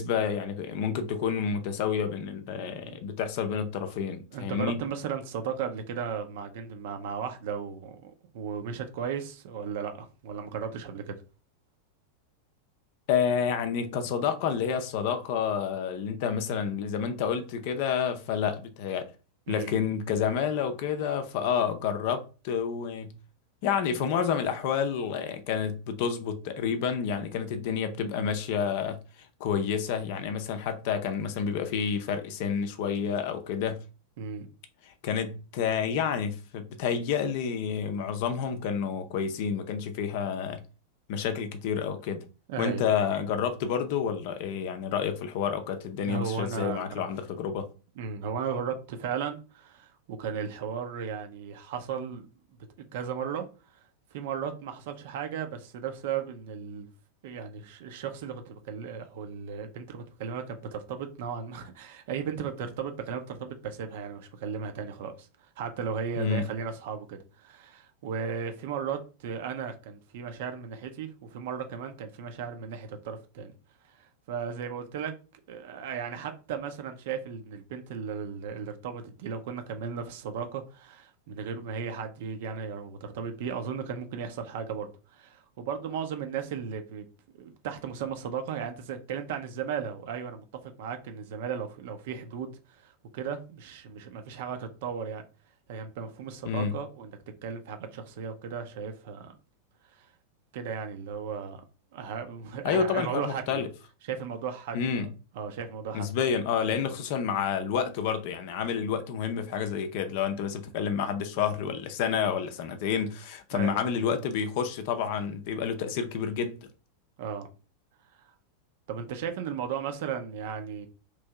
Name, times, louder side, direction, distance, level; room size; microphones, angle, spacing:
voice 1, 0.0-4.8 13.1-19.1 19.5-23.1 23.6-29.0 29.4-33.8 34.9-40.6 41.1-42.2 42.6-47.7 66.2-66.5 96.4-96.7 102.6-103.7 104.7-105.1 105.9-116.6, left 7 dB, 50° left, 0.5 m, -29 dB
voice 2, 2.5-3.0 4.3-11.2 19.5-19.7 34.2-34.5 42.5-42.8 46.1-47.1 48.0-52.3 52.9-53.5 53.7-53.8 54.1-56.9 57.2-65.3 65.6-73.6 73.9-75.1 75.5-87.1 87.4-95.3 95.7-97.1 97.4-99.3 99.9-100.1 100.5-101.6 101.9-103.7 104.0-105.1 105.3-106.1 113.5-113.8 117.2-117.5 118.9-120.9, right 6 dB, 50° right, 0.5 m, -35 dB
3.1 x 2.6 x 3.5 m
figure-of-eight pair, 90°, 0 cm